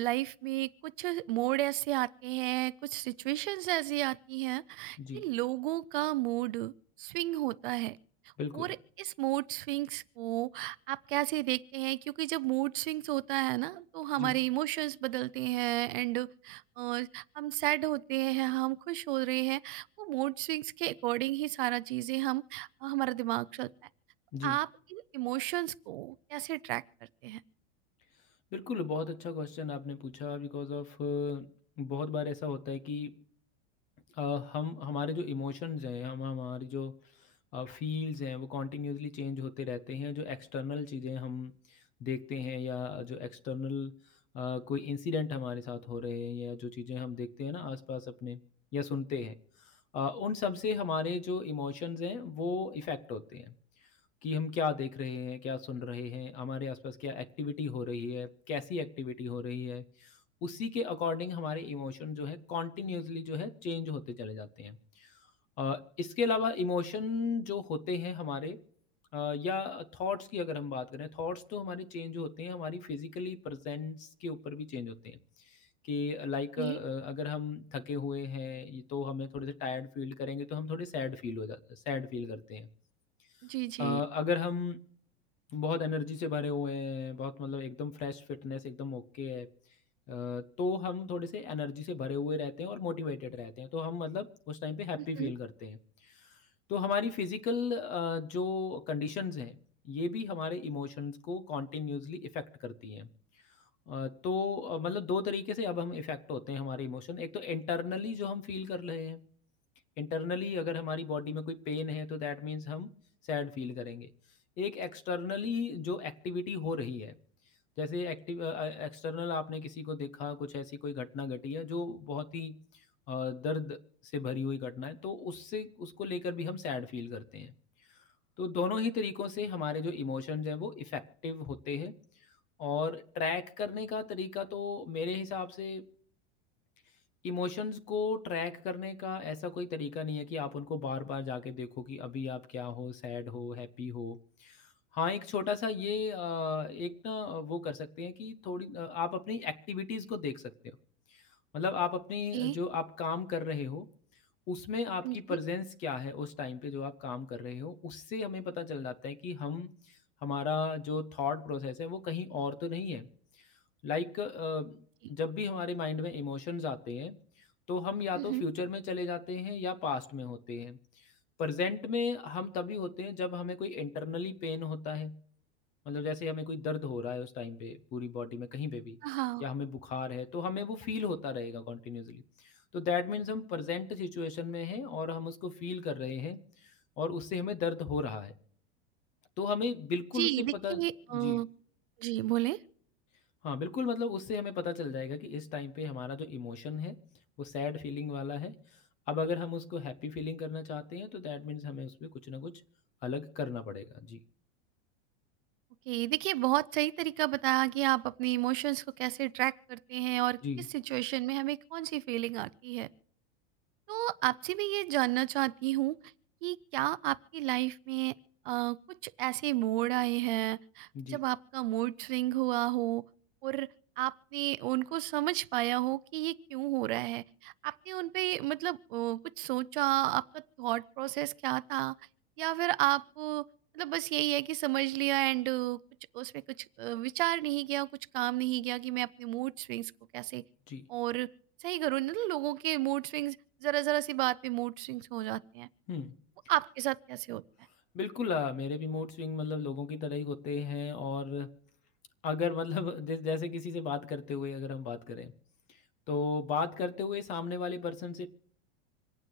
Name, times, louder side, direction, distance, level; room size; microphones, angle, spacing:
voice 1, 0.0-6.7 7.0-8.0 8.5-23.7 24.4-26.8 27.2-27.4 76.6-76.8 83.4-84.0 95.0-95.3 152.3-152.6 155.0-155.2 168.2-168.4 179.0-179.4 190.1-191.5 192.0-192.6 205.9-212.9 213.9-216.0 216.4-218.1 218.5-223.0 223.4-223.7 224.0-231.9 232.4-233.4 233.7-235.8 236.1-237.9 238.1-240.4 240.9-241.3 241.6-243.4 243.6-245.7 246.5-247.4, right 18 dB, 55° right, 0.4 m, -32 dB
voice 2, 8.4-8.7 14.2-14.4 24.3-24.6 28.5-31.5 31.8-33.2 34.2-36.9 37.5-43.9 44.3-48.4 48.7-49.3 49.9-53.5 54.2-65.1 65.6-68.6 69.1-75.2 75.5-75.6 75.8-82.7 83.8-84.8 85.5-89.5 90.1-95.8 96.1-96.2 96.7-99.5 99.8-103.1 103.9-109.2 110.0-112.9 113.3-114.1 114.6-117.1 117.8-122.6 123.1-123.8 124.1-127.5 128.4-131.9 132.6-135.8 137.2-144.7 144.9-150.5 151.1-151.2 151.5-153.9 154.5-160.0 160.2-163.1 163.8-164.8 165.1-167.2 167.7-170.8 171.4-175.1 175.9-179.0 179.4-186.4 187.0-188.3 189.4-190.8 191.1-191.4 193.4-197.0 197.4-198.6 199.1-202.5 203.0-204.2 210.4-210.6 220.9-221.2 240.7-240.8 245.9-246.1 247.9-251.5 252.2-255.3 256.1-258.3, left 5 dB, 25° left, 0.6 m, -35 dB
26.5 x 9.0 x 3.1 m
supercardioid pair, 170°, 32 cm